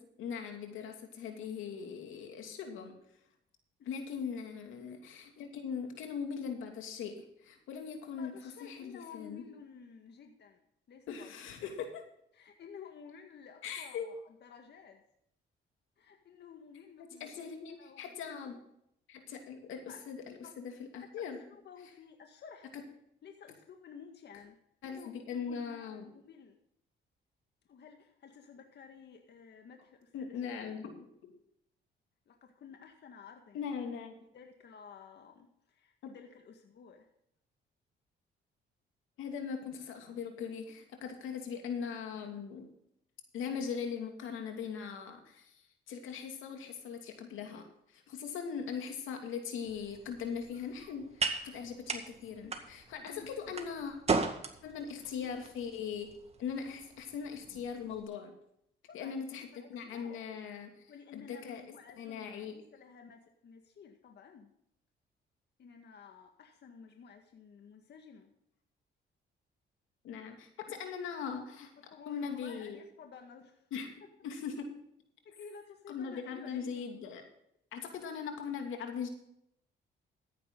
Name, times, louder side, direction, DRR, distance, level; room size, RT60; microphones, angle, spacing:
voice 1, 0.2-2.9 3.9-9.4 11.1-11.9 13.6-14.1 17.2-18.6 19.1-21.4 22.7-22.8 24.8-26.1 30.1-31.3 33.5-34.2 36.0-36.1 39.2-42.7 43.3-54.0 54.6-56.1 56.4-58.3 58.9-60.9 61.1-61.6 62.0-62.5 70.0-71.7 72.1-72.8 73.7-73.9 74.2-74.7 75.9-77.2 77.7-79.1, left 6 dB, 85° left, 4 dB, 2.7 m, -40 dB
voice 2, 8.2-11.3 12.3-15.0 16.0-17.5 17.8-18.2 19.9-20.0 20.4-20.6 21.0-22.7 23.2-24.6 24.8-26.6 27.7-30.4 32.3-33.6 34.3-37.1 53.0-53.6 54.7-55.4 58.9-59.1 59.8-60.3 60.9-64.5 65.6-68.3 71.9-73.6 74.3-74.4 75.2-76.9, left 6 dB, 60° left, 4 dB, 1.9 m, -53 dB
sound 1, 49.6-58.0, right 4 dB, 30° right, 2.0 m, -38 dB
14.5 x 10.5 x 4.0 m, 0.73 s
cardioid pair, 90°, 20 cm